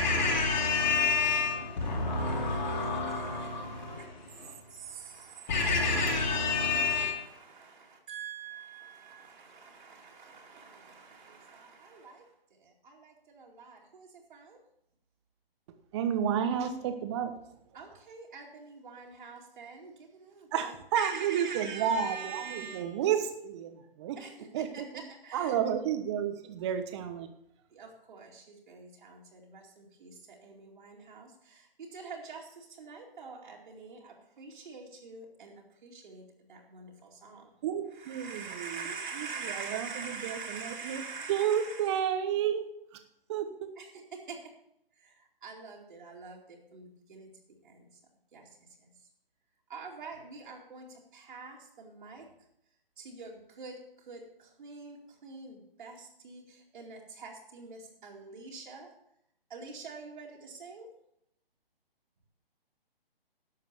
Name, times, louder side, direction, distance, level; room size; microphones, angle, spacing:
voice 1, 0.0-4.6 5.5-7.2, left 4 dB, 50° left, 2.5 m, -29 dB
voice 2, 1.6-4.2 4.5-14.6 17.7-23.0 24.2-25.6 27.7-37.5 37.9-42.0 43.8-44.4 45.0-47.3 47.6-47.9 48.3-48.4 48.8-48.9 49.7-52.3 53.0-58.9 59.5-60.9, right 5 dB, 55° right, 2.5 m, -45 dB
voice 3, 15.9-17.3 20.5-24.2 24.5-24.9 25.3-27.3 37.6-38.8 39.1-41.0 41.3-42.7 43.3-43.7, right 9 dB, 30° right, 1.1 m, -31 dB
11.5 x 7.2 x 6.8 m
figure-of-eight pair, 140°, 30 cm